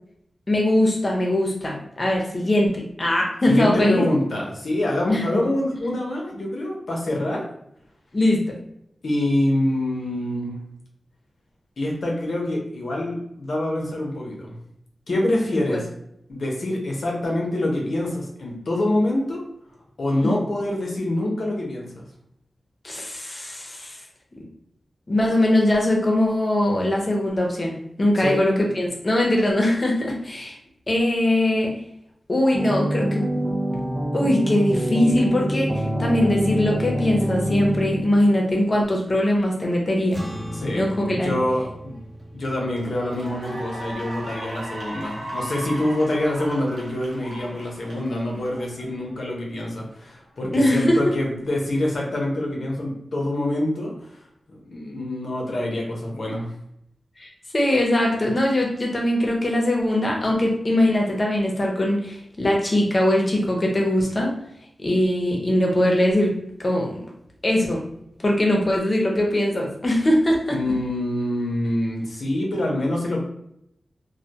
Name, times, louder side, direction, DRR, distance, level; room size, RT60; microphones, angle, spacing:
voice 1, 0.5-4.0 5.1-5.4 8.1-8.4 15.7-15.8 20.2-20.3 22.8-24.0 25.1-30.5 30.9-31.7 32.3-33.2 34.1-40.2 40.8-41.4 50.5-51.1 57.2-64.3 64.8-66.3 66.6-67.0 67.4-67.8 68.2-70.6, left 1 dB, 40° left, -1 dB, 0.7 m, -21 dB
voice 2, 3.5-7.4 9.0-10.6 11.8-14.6 15.1-15.9 16.3-19.4 20.0-22.0 28.2-28.4 40.5-41.9 42.3-53.9 54.5-56.5 70.5-73.2, left 1 dB, 75° left, -1 dB, 0.7 m, -25 dB
sound 1, 32.5-38.4, right 1 dB, 30° right, 0.4 m, -25 dB
sound 2, 40.1-46.7, equal, 15° right, 0.8 m, -40 dB
Cheering / Applause, 41.9-42.2 42.7-49.2, right 1 dB, 80° right, 0.7 m, -37 dB
2.2 x 2.2 x 2.8 m, 0.76 s
cardioid pair, 55°, 0 cm